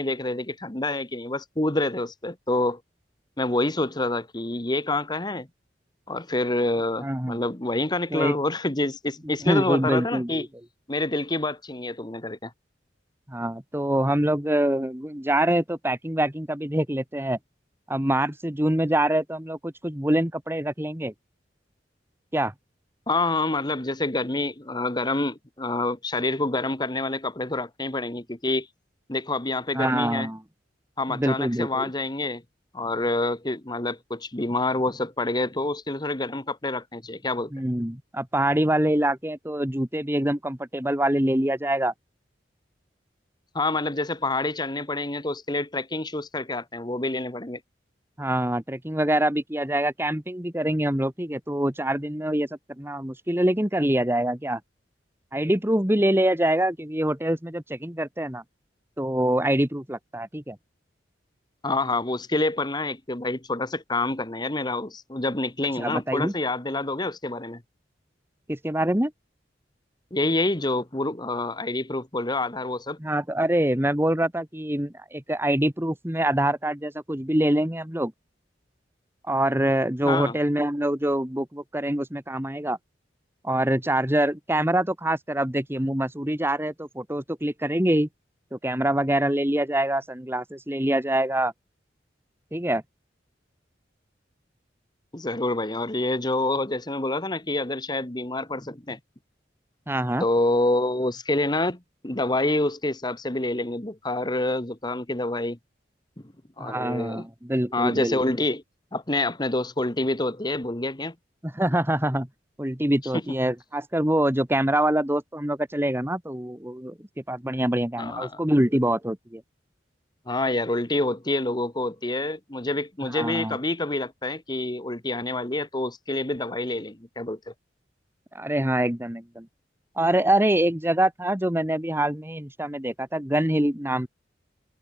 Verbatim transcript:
देख रहे थे कि ठंडा है कि नहीं, बस कूद रहे थे उस पे। तो मैं वही सोच रहा था कि ये कहाँ का है। और फिर अ, हाँ हाँ। मतलब वहीं का निकला। वही। और जिस इस, इसलिए तो मैं बिल्कुल बता रहा था ना बिल्कुल कि बिल्कुल। मेरे दिल की बात छीन ली है तुमने करके। हाँ तो हम लोग अ, जा रहे हैं तो पैकिंग वैकिंग का भी देख लेते हैं। अब मार्च से जून में जा रहे हैं तो हम लोग कुछ कुछ वुलन कपड़े रख लेंगे क्या। हाँ हाँ, मतलब जैसे गर्मी अ, गरम अ, शरीर को गर्म करने वाले कपड़े तो रखने ही पड़ेंगे, क्योंकि देखो अब यहाँ पे गर्मी है, हाँ हम बिल्कुल अचानक से वहां बिल्कुल। जाएंगे और अ, कि मतलब कुछ बीमार वो सब पड़ गए, तो उसके लिए थोड़े गर्म कपड़े रखने चाहिए, क्या बोलते हैं। हम्म अब पहाड़ी वाले इलाके हैं तो जूते भी एकदम कंफर्टेबल वाले ले लिया जाएगा। हाँ मतलब जैसे पहाड़ी चढ़ने पड़ेंगे तो उसके लिए ट्रैकिंग शूज करके आते हैं, वो भी लेने पड़ेंगे। हाँ ट्रैकिंग वगैरह भी किया जाएगा, कैंपिंग भी करेंगे हम लोग, ठीक है। तो चार दिन में ये सब करना मुश्किल है लेकिन कर लिया जाएगा क्या। आईडी प्रूफ भी ले लिया जाएगा क्योंकि ये होटल्स में जब चेक इन करते हैं ना तो आईडी प्रूफ लगता है, ठीक है। हाँ हाँ, वो उसके लिए पर ना एक भाई छोटा सा काम करना है यार मेरा, उस जब निकलेंगे अच्छा ना थोड़ा बताइए। सा याद दिला दोगे उसके बारे में। किसके बारे में। यही यही जो पूरा आईडी प्रूफ बोल रहे हो, आधार वो सब। हाँ तो अरे मैं बोल रहा था कि एक आईडी प्रूफ में आधार कार्ड जैसा कुछ भी ले लेंगे हम लोग। और जो हाँ होटल में हम लोग जो बुक बुक करेंगे उसमें काम आएगा। और चार्जर कैमरा तो खास कर, अब देखिए मु- मसूरी जा रहे हैं तो फोटोज तो क्लिक करेंगे ही। तो कैमरा वगैरह ले लिया जाएगा, सनग्लासेस ले लिया जाएगा, ठीक है। जरूर भाई। और ये जो जैसे मैं बोला था ना कि अगर शायद बीमार पड़ सकते हैं, हाँ हाँ। तो उसके लिए ना दवाई उसके हिसाब से भी ले लेंगे, बुखार जुकाम की दवाई। और हाँ हाँ, बिल्कुल जैसे बिल्कुल। उल्टी, अपने अपने दोस्त को उल्टी भी तो होती है, भूल गया क्या। उल्टी भी तो होती है, खासकर वो जो कैमरा वाला दोस्त तो हम लोग का चलेगा ना तो वो- वो- उसके पास बढ़िया बढ़िया कैमरा, उसको भी हाँ उल्टी बहुत होती है। हाँ यार, उल्टी होती है, लोगों को होती है। मुझे भी मुझे भी हाँ कभी कभी लगता है कि उल्टी आने वाली है, तो उसके लिए भी दवाई ले लेंगे, क्या बोलते हो। अरे हाँ एकदम एकदम। और अरे एक जगह था जो मैंने अभी हाल में इंस्टा में देखा था, गन हिल नाम।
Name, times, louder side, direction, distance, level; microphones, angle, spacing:
voice 1, 0.0-2.8 3.4-5.5 6.1-10.4 10.9-12.5 23.1-28.7 29.1-30.3 31.0-32.4 32.7-37.5 43.6-47.6 61.6-67.6 70.1-73.0 80.1-80.4 95.1-99.0 100.2-101.8 102.0-105.6 106.6-107.3 107.7-108.6 108.9-111.1 118.0-118.4 120.3-127.5, left 2 dB, 25° left, 1.6 m, -27 dB
voice 2, 7.0-7.4 8.1-8.4 9.4-10.5 13.3-17.4 17.9-21.1 22.3-22.5 29.7-30.4 31.1-31.9 37.5-41.9 48.2-52.5 52.8-54.6 55.3-58.4 59.0-60.6 65.8-66.3 68.5-69.1 73.0-78.1 79.3-82.8 83.4-88.1 88.5-91.5 92.5-92.8 99.9-100.2 106.6-108.2 111.4-112.3 112.6-119.4 123.1-123.6 128.3-129.5 130.0-134.1, right 1 dB, 15° right, 2.0 m, -25 dB
head